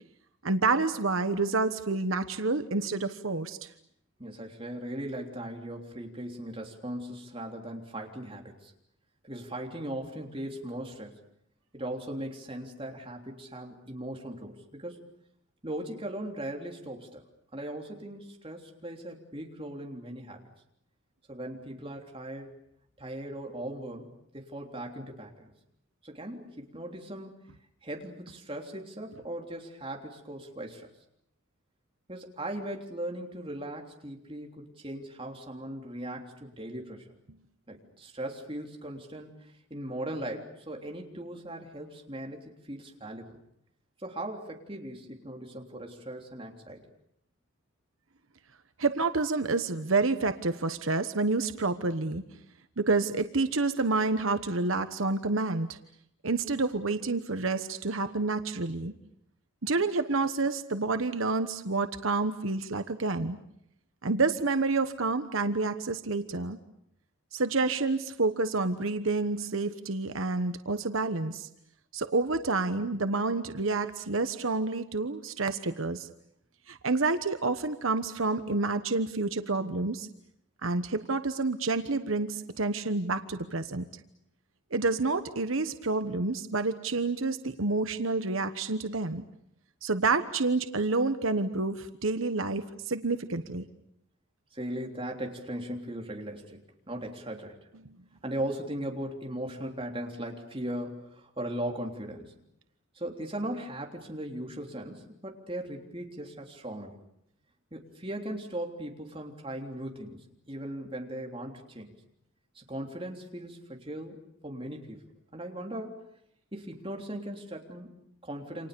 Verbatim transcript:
And that is why results feel natural instead of forced. Yes, I fe- really like the idea of replacing responses rather than fighting habits. Because fighting often creates more stress. It also makes sense that habits have emotional roots. Because logic alone rarely stops them. And I also think stress plays a big role in many habits. So when people are tired, tired or overworked, they fall back into patterns. So can hypnotism help with stress itself or just habits caused by stress? Because I bet learning to relax deeply could change how someone reacts to daily pressure. Like stress feels constant in modern life, so any tools that helps manage it feels valuable. So how effective is hypnotism for stress and anxiety? Hypnotism is very effective for stress when used properly because it teaches the mind how to relax on command instead of waiting for rest to happen naturally. During hypnosis, the body learns what calm feels like again, and this memory of calm can be accessed later. Suggestions focus on breathing, safety, and also balance. So, over time, the mind reacts less strongly to stress triggers. Anxiety often comes from imagined future problems, and hypnotism gently brings attention back to the present. It does not erase problems, but it changes the emotional reaction to them. So, that change alone can improve daily life significantly. Really, that explanation feels realistic, not exaggerated. And I also think about emotional patterns like fear or a low confidence. So these are not habits in the usual sense, but they repeat just as strongly. You- Fear can stop people from trying new things, even when they want to change. So confidence feels fragile for many people. And I wonder if hypnotism can strengthen confidence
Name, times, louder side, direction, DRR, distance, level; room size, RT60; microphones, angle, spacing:
voice 1, 0.4-3.7 48.8-52.2 52.8-55.8 56.2-58.9 59.6-63.4 64.0-66.6 67.3-71.5 71.9-76.1 76.7-80.1 80.6-83.9 84.7-89.2 89.8-93.6, right 3 dB, 80° right, 9 dB, 1.2 m, -29 dB
voice 2, 4.2-8.7 9.2-11.2 11.7-15.1 15.6-17.2 17.5-20.4 21.3-22.5 23.0-25.5 26.0-27.3 27.8-30.9 32.1-37.1 37.7-43.4 44.0-46.8 94.5-96.6 96.9-97.6 98.2-102.3 103.0-107.0 107.7-111.9 112.6-115.0 115.3-116.0 116.5-118.7, right 1 dB, 25° right, 2 dB, 3.5 m, -38 dB
29.0 x 27.0 x 7.0 m, 0.76 s
head